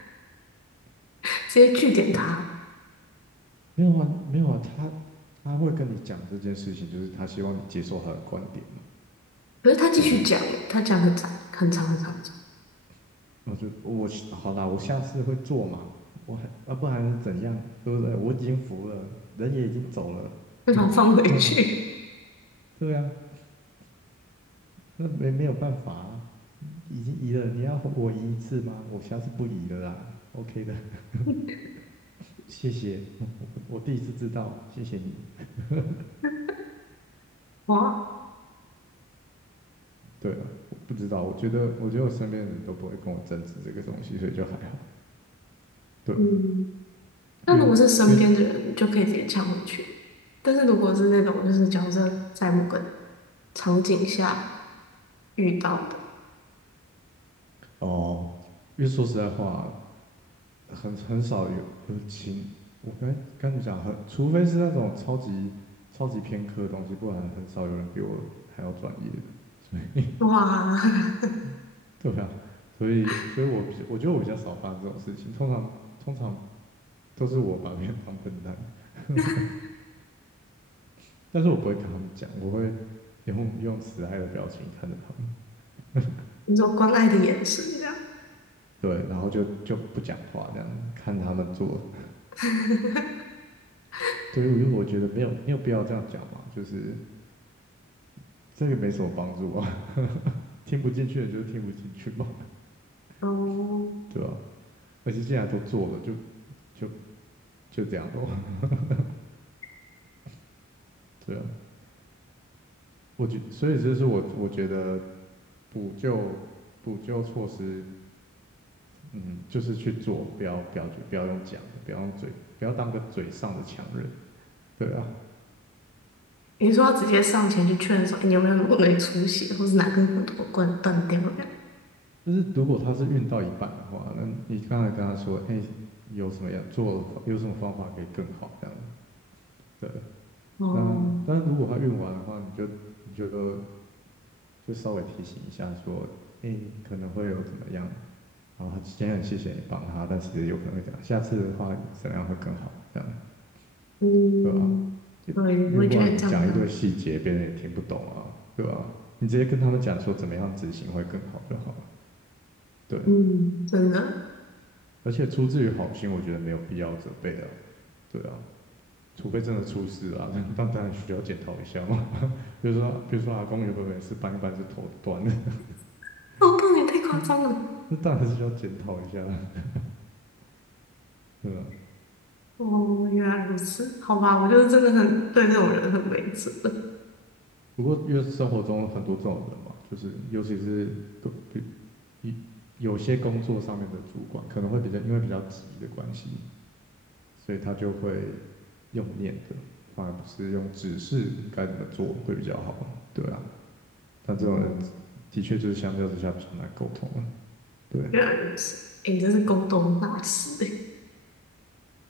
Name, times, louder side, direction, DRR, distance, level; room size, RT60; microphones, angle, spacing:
voice 1, 1.2-2.4 9.6-12.2 20.7-21.7 31.3-31.4 36.2-36.3 37.7-37.9 46.2-46.7 47.5-49.8 50.4-52.1 52.4-52.8 53.5-54.4 55.4-56.0 70.2-71.3 73.1-73.2 79.2-79.4 86.5-88.0 92.4-93.1 93.9-94.2 103.2-104.0 126.6-131.5 140.6-141.2 154.0-154.8 155.4-156.6 163.1-164.2 176.4-177.6 182.6-186.8 204.4-204.9 208.1-208.7 209.0-210.7, left 2 dB, 85° left, 5 dB, 1.4 m, -21 dB
voice 2, 3.8-4.9 5.4-8.6 10.0-10.2 13.5-20.3 20.7-20.8 21.3-21.5 22.8-23.1 25.0-26.2 26.6-31.3 32.5-36.0 40.2-40.5 40.9-44.8 46.1-46.2 47.5-47.7 48.0-48.2 57.8-58.3 58.8-59.7 60.7-62.5 62.8-65.5 65.9-68.2 68.5-69.2 69.7-70.1 71.4-71.6 72.0-72.3 72.8-75.7 76.1-76.4 77.2-78.6 78.9-79.2 81.3-82.7 83.3-85.3 85.9-86.1 88.8-92.1 94.3-97.0 98.6-100.4 100.7-102.3 104.1-104.3 105.1-106.2 106.7-106.9 107.7-109.0 110.3-110.4 111.3-111.5 113.2-115.0 115.7-116.4 116.8-117.8 119.1-124.1 124.8-125.1 132.3-135.7 136.1-138.9 139.8-140.0 140.7-142.7 143.0-143.6 144.7-146.1 146.4-148.0 148.6-153.1 154.4-154.7 155.3-155.4 155.6-158.3 158.6-158.9 159.2-161.9 162.9-163.1 165.0-167.6 168.1-168.4 169.2-175.6 176.3-176.5 177.1-177.2 177.9-179.8 181.4-181.7 187.8-191.0 191.5-191.6 192.2-192.3 192.8-196.4 197.5-198.4 198.9-199.6 200.0-203.5 204.2-204.8 205.2-207.2 207.9-208.1, right 1 dB, 40° right, 6 dB, 1.0 m, -29 dB
16.5 x 8.9 x 5.9 m, 1.3 s
head